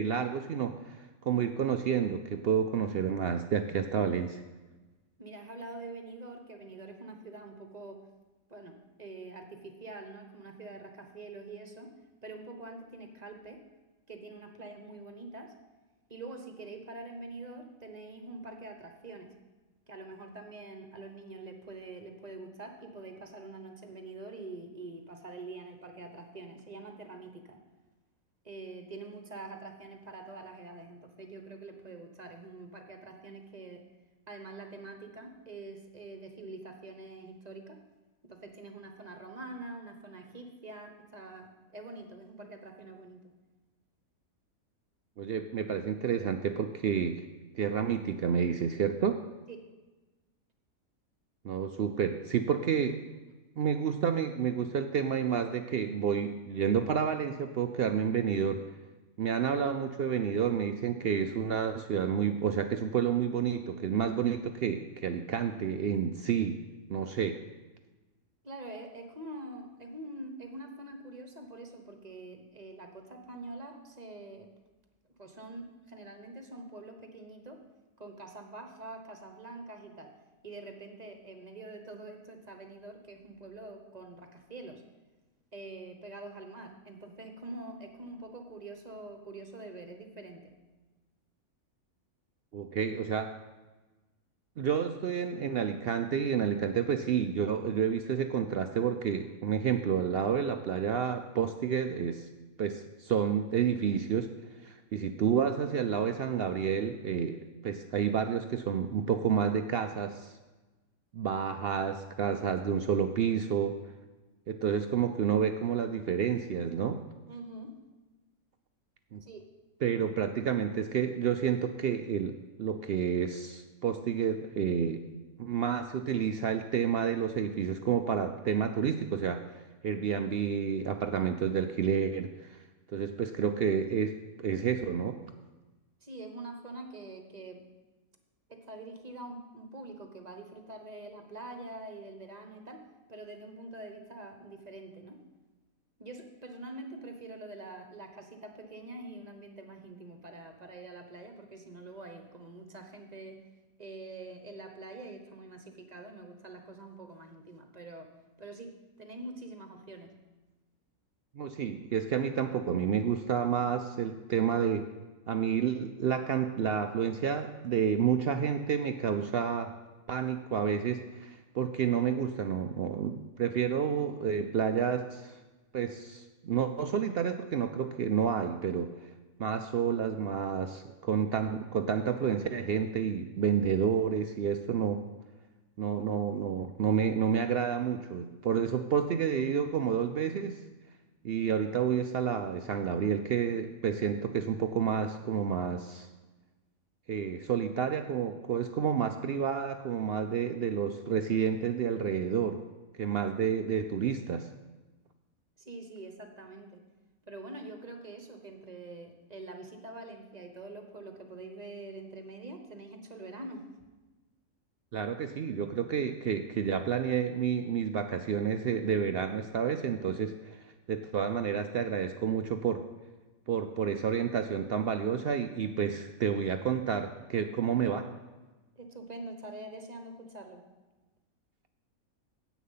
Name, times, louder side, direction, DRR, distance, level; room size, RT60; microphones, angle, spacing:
voice 1, 0.0-4.4 45.2-47.2 47.5-49.2 51.4-53.0 53.6-58.6 59.2-66.6 66.9-67.4 92.5-93.3 94.6-102.3 102.6-104.3 104.6-110.4 111.1-113.8 114.5-117.0 119.1-119.2 119.8-125.0 125.4-129.5 129.8-132.6 132.9-135.2 161.3-164.9 165.3-169.7 170.1-175.4 175.7-178.9 179.4-185.0 185.8-190.6 191.2-196.1 197.1-202.6 203.0-204.5 214.9-222.8 223.5-228.1, right 8 dB, 70° right, 7 dB, 0.5 m, -30 dB
voice 2, 5.2-8.0 8.5-11.9 12.2-13.6 14.1-15.5 16.1-19.3 19.9-27.6 28.4-33.8 34.3-37.8 38.2-43.2 49.5-49.6 68.4-74.5 75.2-77.6 78.0-80.1 80.4-84.8 85.5-90.5 117.3-117.7 119.2-119.4 136.0-137.6 138.5-145.2 146.0-153.4 153.8-158.1 158.4-160.1 205.6-206.8 207.3-213.7 228.8-230.6, right 2 dB, 30° right, 5 dB, 1.0 m, -45 dB
10.0 x 8.2 x 5.6 m, 1.2 s
omnidirectional pair, 1.5 m